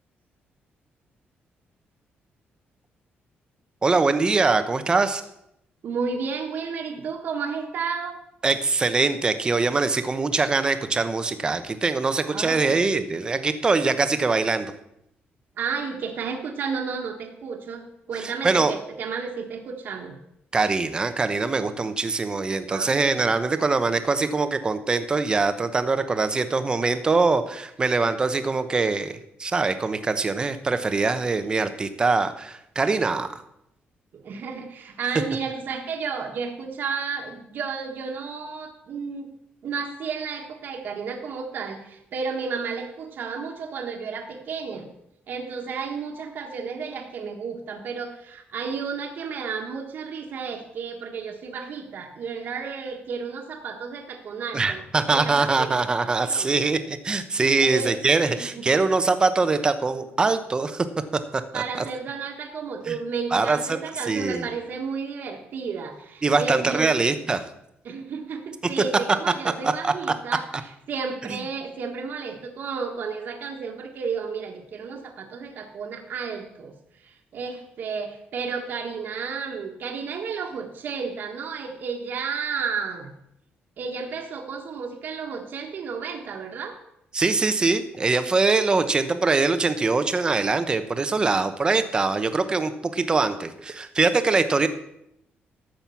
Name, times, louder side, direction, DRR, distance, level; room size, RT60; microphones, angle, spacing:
voice 1, 3.8-5.2 8.4-14.7 18.2-18.7 20.5-29.1 29.4-33.4 54.5-60.9 61.3-61.8 62.9-63.0 63.3-63.8 64.1-64.4 66.2-67.4 69.6-69.9 71.3-71.4 87.1-94.7, right 3 dB, 20° right, 10 dB, 0.9 m, -23 dB
voice 2, 5.8-8.2 12.3-12.8 15.6-20.2 22.7-23.4 34.1-39.3 39.6-44.9 45.3-56.6 57.6-57.9 58.3-58.7 60.0-60.1 61.5-67.0 67.8-83.1 83.8-86.7, right 5 dB, 55° right, 2 dB, 1.5 m, -32 dB
12.0 x 7.6 x 7.0 m, 0.79 s
cardioid pair, 160°, 4 cm